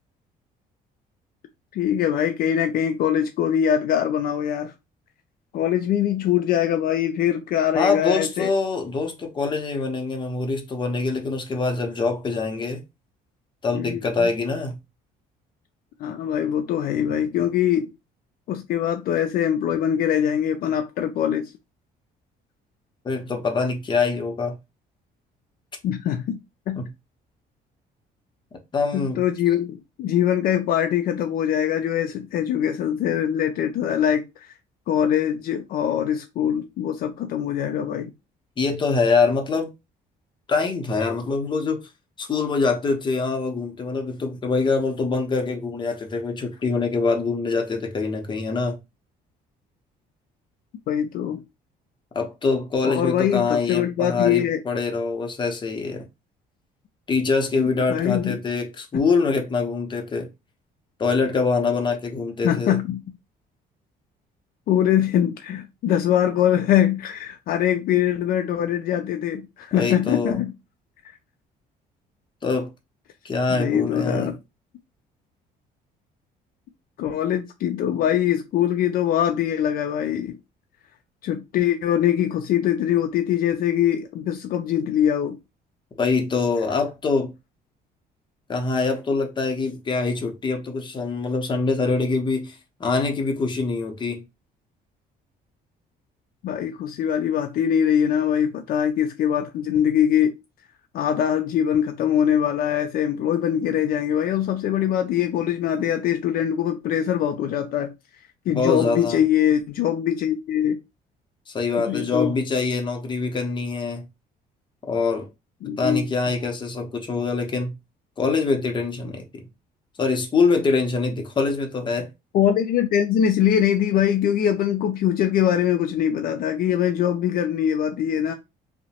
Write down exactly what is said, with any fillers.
ठीक है भाई, कहीं ना कहीं कॉलेज को भी यादगार बनाओ यार। कॉलेज भी भी छूट जाएगा भाई, फिर क्या हाँ, रहेगा दोस्त ऐसे। तो दोस्त तो कॉलेज में ही बनेंगे, मेमोरीज तो बनेगी, लेकिन उसके बाद जब जॉब पे जाएंगे तब दिक्कत हम्म, आएगी ना। हाँ भाई वो तो है ही भाई, क्योंकि उसके बाद तो ऐसे एम्प्लॉय बन के रह जाएंगे अपन आफ्टर कॉलेज। फिर तो पता नहीं क्या ही होगा। एकदम। तो जीव जीवन का एक पार्ट ही खत्म हो जाएगा जो एजुकेशन से रिलेटेड था, लाइक कॉलेज और स्कूल, वो सब खत्म हो जाएगा भाई। ये तो है यार, मतलब टाइम था यार, मतलब हम लोग जब स्कूल में जाते थे, यहाँ वहाँ घूमते, मतलब तो भाई का हम तो बंक करके घूमने जाते थे, कोई छुट्टी होने के बाद घूमने जाते थे कहीं ना कहीं, है ना। भाई तो। अब तो कॉलेज और में तो भाई कहाँ ही सबसे है, बड़ी बात बाहर ही ये है पड़े रहो, बस ऐसे ही है। टीचर्स के भी डांट भाई। खाते थे, स्कूल में कितना घूमते थे, टॉयलेट का बहाना बना के घूमते थे। पूरे दिन दस बार कॉल है, हर एक पीरियड में टॉयलेट जाते थे। वही तो। तो क्या है नहीं बोले तो यार। यार, कॉलेज की तो भाई, स्कूल की तो बात ही अलग है भाई। छुट्टी होने की खुशी तो इतनी होती थी जैसे कि विश्व कप जीत लिया हो। वही तो। अब तो कहाँ है, अब तो लगता है कि क्या ही छुट्टी, अब तो कुछ सन- मतलब संडे सैटरडे की भी आने की भी खुशी नहीं होती। भाई खुशी वाली बात ही नहीं रही है ना भाई, पता है कि इसके बाद जिंदगी के आधा जीवन खत्म होने वाला है, ऐसे एम्प्लॉय बन के रह जाएंगे भाई। और सबसे बड़ी बात ये, कॉलेज में आते आते स्टूडेंट को प्रेशर बहुत हो जाता है कि बहुत जॉब भी ज्यादा। चाहिए, जॉब भी चाहिए। सही बात है, वही तो। जॉब भी चाहिए, नौकरी भी करनी है, और पता नहीं क्या है कैसे सब कुछ होगा, लेकिन कॉलेज में इतनी टेंशन नहीं थी। सॉरी, स्कूल में इतनी टेंशन नहीं थी, कॉलेज में तो है। कॉलेज में टेंशन इसलिए नहीं थी भाई क्योंकि अपन को फ्यूचर के बारे में कुछ नहीं पता था कि हमें जॉब भी करनी है, बात ये है ना।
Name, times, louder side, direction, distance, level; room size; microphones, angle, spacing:
voice 1, 1.7-4.7 5.5-8.5 13.7-14.3 16.0-17.9 18.5-21.5 25.8-26.4 26.7-26.8 28.9-34.5 34.9-38.1 50.9-51.4 52.8-54.6 57.5-58.4 62.4-63.0 64.7-70.5 73.5-74.4 77.0-80.4 81.2-85.4 96.4-100.3 100.9-107.9 108.5-110.8 111.8-112.4 115.6-116.1 122.3-128.3, left 10 dB, 60° left, 0.4 m, -23 dB
voice 2, 7.7-12.8 13.6-14.7 23.0-24.5 26.8-26.9 28.7-29.2 38.6-39.7 40.5-41.8 42.2-48.8 52.1-56.0 57.1-60.3 61.0-62.8 69.7-70.4 72.4-72.7 73.2-74.3 86.0-87.3 88.5-94.2 108.5-109.2 111.5-114.0 114.9-115.3 115.8-117.7 118.2-119.2 120.0-122.1, left 4 dB, 30° left, 0.7 m, -24 dB
2.7 x 2.1 x 2.8 m
cardioid pair, 110°, 17 cm